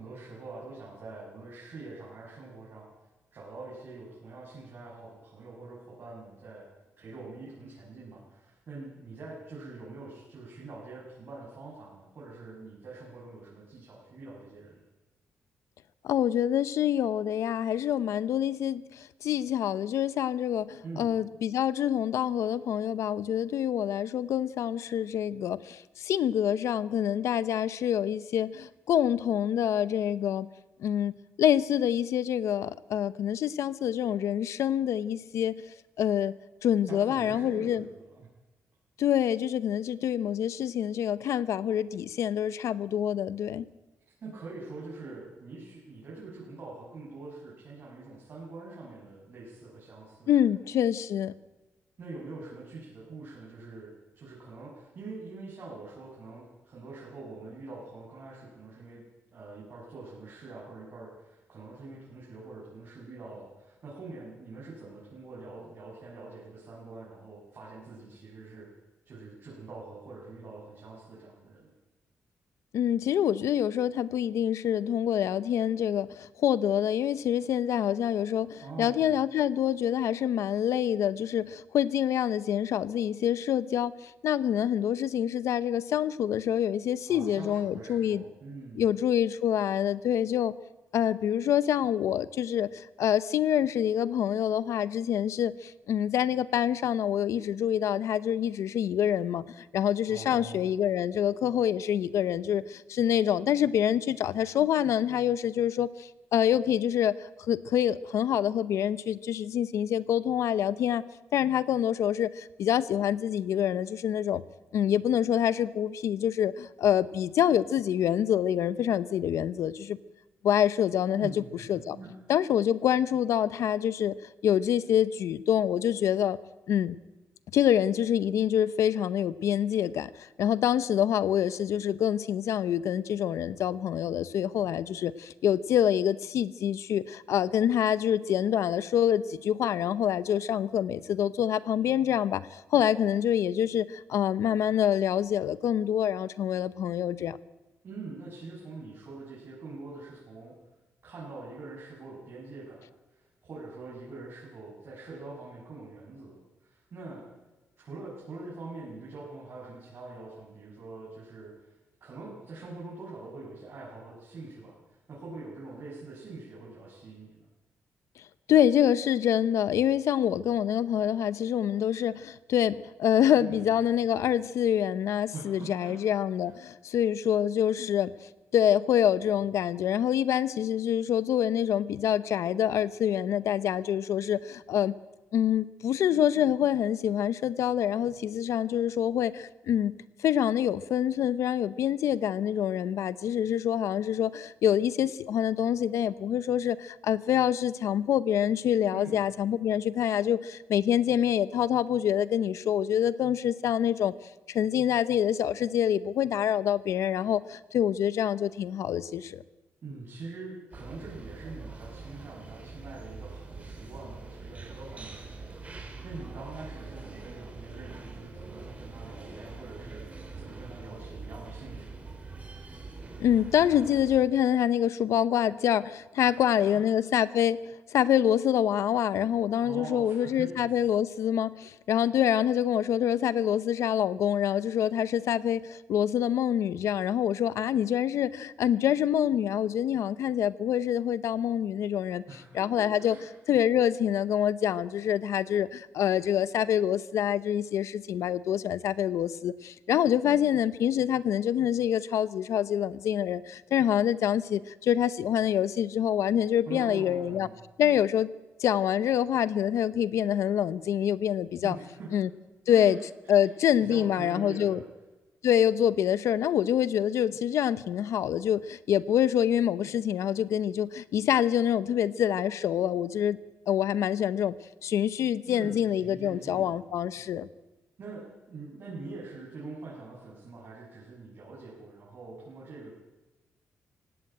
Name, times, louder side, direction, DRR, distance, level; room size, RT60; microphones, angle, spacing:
voice 1, 0.0-2.9 3.3-6.6 7.0-14.8 20.8-21.1 36.8-38.3 44.1-50.4 52.0-59.0 59.3-68.7 69.0-71.7 78.6-79.1 87.1-88.8 100.1-100.7 121.1-122.2 147.8-150.5 151.0-156.4 156.7-157.2 157.8-161.7 162.0-167.4 173.4-173.6 175.3-176.0 176.4-176.5 198.9-199.2 209.8-215.6 216.0-222.1 226.2-226.8 229.6-230.8 242.3-243.2 256.6-257.6 261.6-262.2 262.7-262.9 263.2-263.5 263.8-264.8 275.4-276.7 278.0-282.9, right 3 dB, 50° right, -6 dB, 6.7 m, -44 dB
voice 2, 16.0-30.5 30.8-35.6 36.0-36.3 36.6-37.8 39.0-43.6 50.3-51.3 72.7-83.9 84.2-88.2 88.7-90.5 90.9-99.4 99.7-111.0 111.3-114.4 114.7-120.0 120.4-121.3 121.7-122.0 122.3-124.1 124.4-126.4 126.7-127.0 127.5-147.4 168.5-178.1 178.5-184.9 185.3-189.9 190.2-204.1 204.5-209.4 223.2-227.6 227.9-242.2 242.5-243.1 243.5-257.5 257.8-258.3 258.6-261.8 262.1-262.3 262.7-263.0 263.3-264.8 265.4-273.4 273.7-274.5 274.8-277.5, left 10 dB, 90° left, 17 dB, 0.7 m, -26 dB
sound 1, 210.7-224.2, right 3 dB, 30° right, 3.6 m, -44 dB
17.5 x 17.0 x 9.1 m, 1.1 s
cardioid pair, 135°, 5 cm